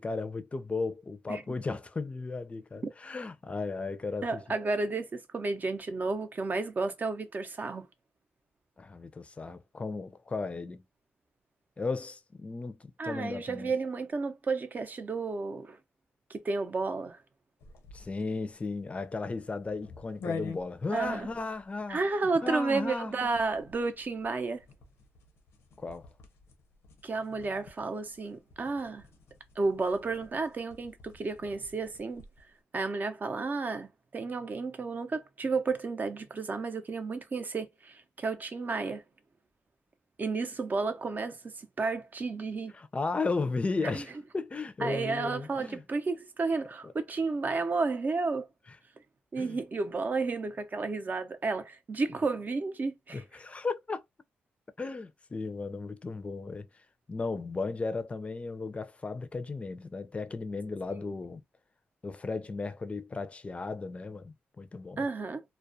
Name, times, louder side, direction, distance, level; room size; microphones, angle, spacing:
voice 1, 0.0-4.4 8.8-10.8 11.8-13.7 17.9-22.0 22.4-23.3 25.8-26.1 42.7-45.8 46.8-46.9 49.4-49.6 53.1-54.0 54.8-61.4 62.0-65.1, left 3 dB, 30° left, 0.5 m, -35 dB
voice 2, 4.2-7.9 13.0-15.8 16.3-17.2 20.9-21.3 21.9-24.6 27.0-29.0 29.6-32.2 32.7-39.0 40.2-42.7 44.8-48.5 49.3-53.2 60.9-61.0 65.0-65.4, right 3 dB, 45° right, 0.6 m, -32 dB
sound 1, 17.6-32.5, left 4 dB, 85° left, 0.6 m, -48 dB
2.3 x 2.1 x 2.6 m
cardioid pair, 65°, 4 cm